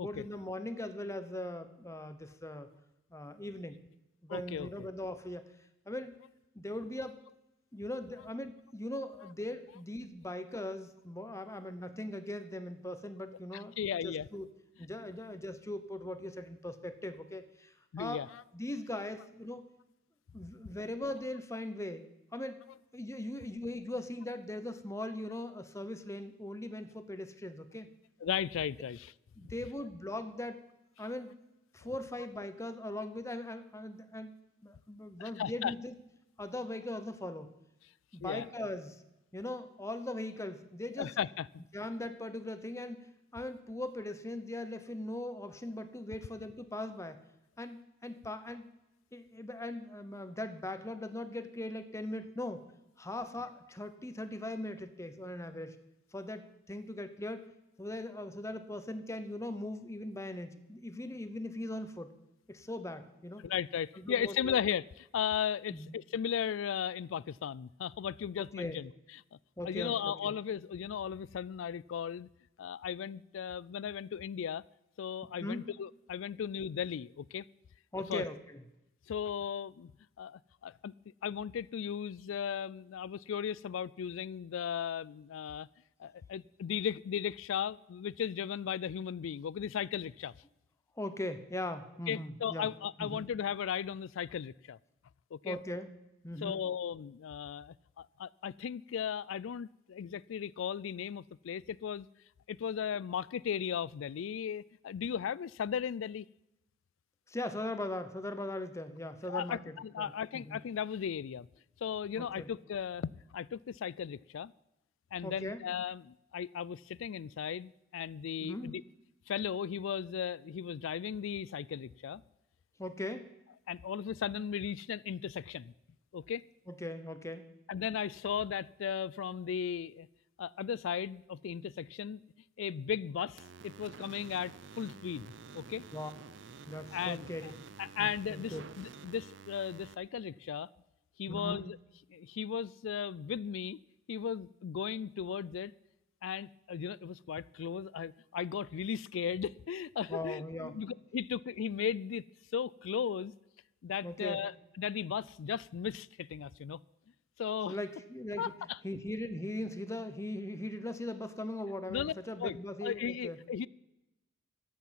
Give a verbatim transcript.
both in Okay. the morning as well as uh, uh, this uh, uh, evening, when Okay. you know Okay. when the office. Yeah. I mean, there would be a you know the, I mean you know there these bikers. mo- I I mean nothing against them in person, but you know Yeah. just Yeah. to ju- ju- just to put what you said in perspective. Okay, uh, Yeah. these guys, you know wh- wherever they'll find way. I mean, you you you, you are seeing that there's a small you know a service lane only meant for pedestrians. Okay, Right. Right. Right. they would block that. I mean, four or five bikers along with, and, and, and, and once they do this, other vehicles also follow. Yeah. Bikers, you know, all the vehicles, they just jam that particular thing, and I mean, poor pedestrians, they are left with no option but to wait for them to pass by, and and pa- and and um, uh, that backlog does not get created like ten minutes. No, half a thirty thirty five minutes it takes on an average for that thing to get cleared, so that uh, so that a person can you know move even by an inch, even even if he's on foot. It's so bad, you know Right. Right. compared Yeah. to It's what similar here. Uh, it's it's similar uh, in Pakistan. What you've just mentioned. okay Uh, you know, okay uh, okay all of it. You know, all of a sudden, I recalled. Uh, I went uh, when I went to India. So I went to hmm I went to New Delhi. Okay, uh, okay first. okay So uh, I, I wanted to use. Um, I was curious about using the uh, uh, the rick- the rickshaw, which is driven by the human being. Okay, the cycle rickshaw. okay yeah Okay, hmm so I yeah I hmm wanted to have a ride on the cycle rickshaw. Okay, okay so hmm uh, I, I think uh, I don't exactly recall the name of the place. It was it was a market area of Delhi. Uh, Do you have a Sadar in Delhi? yeah, Sadar Bazaar, Sadar Bazaar is there, yeah, Sadar I, Market, yeah. I, I think I hmm think that was the area. So you know, I okay took uh, I took the cycle rickshaw, and then okay um, I I was sitting inside, and the the hmm fellow he was uh, he was driving the cycle rickshaw, okay and all of a sudden we reached an intersection. Okay, okay okay and then I saw that uh, from the uh, other side of the intersection, a big bus. It was coming at full speed. Okay, wow, that's so and scary. and this Okay this uh, this cycle rickshaw, he was hmm he, he was uh, with me. He was going towards it, and uh, you know it was quite close. I I got really scared wow yeah because he took he made it so close that uh, okay. that the bus just missed hitting us. You know, So so like like he he didn't he didn't see the he he did not see the bus coming or what? I no, mean, no, such a no. big bus. He, Uh, he, okay. he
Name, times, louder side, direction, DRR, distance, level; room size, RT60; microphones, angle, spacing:
voice 1, 0.0-2.7 3.1-3.8 4.2-5.5 5.9-6.2 6.5-7.2 7.7-13.8 14.0-14.5 14.8-18.2 18.5-19.7 20.3-22.7 22.9-27.9 29.4-30.7 31.0-31.4 31.7-34.3 34.6-35.9 36.4-37.5 38.1-39.0 39.3-41.1 41.7-43.1 43.3-47.2 47.6-48.7 49.1-52.7 53.0-55.8 56.1-57.5 57.8-62.1 62.5-63.5 64.0-64.6 65.7-65.9 68.4-68.8 69.6-70.3 75.4-75.7 77.9-78.6 91.0-92.7 93.0-93.2 95.4-96.7 107.3-110.6 112.2-112.5 115.2-115.6 118.4-118.8 122.8-123.3 126.7-127.6 135.9-136.1 136.7-137.5 138.0-138.6 141.3-141.7 150.1-150.8 154.0-154.4 157.7-158.5 158.8-163.4, left 1 dB, 15° left, 10 dB, 0.8 m, -40 dB
voice 2, 4.3-4.9 8.2-8.3 9.2-9.3 13.5-14.3 14.8-14.9 17.9-18.4 28.2-29.1 29.6-29.7 31.8-32.3 35.2-35.8 38.2-38.5 40.9-41.5 63.4-69.2 69.6-72.3 72.6-74.6 75.0-77.4 78.0-78.3 79.1-79.9 80.2-80.9 81.2-85.7 86.0-90.3 92.1-94.8 95.3-95.6 96.4-102.1 102.5-106.3 109.2-111.5 111.8-114.5 115.1-118.8 119.3-122.2 123.5-125.7 126.1-126.4 127.7-130.1 130.4-132.2 132.6-135.9 136.9-137.5 137.8-140.7 141.2-141.8 142.1-143.8 144.1-145.7 146.2-152.2 152.5-153.3 153.8-156.8 157.4-157.8 158.4-158.8 161.9-162.1 162.4-163.7, left 8 dB, 80° left, 22 dB, 0.3 m, -36 dB
sound 1, 133.4-139.9, right 5 dB, 65° right, 0.6 m, -51 dB
13.0 x 8.4 x 7.4 m, 0.94 s
head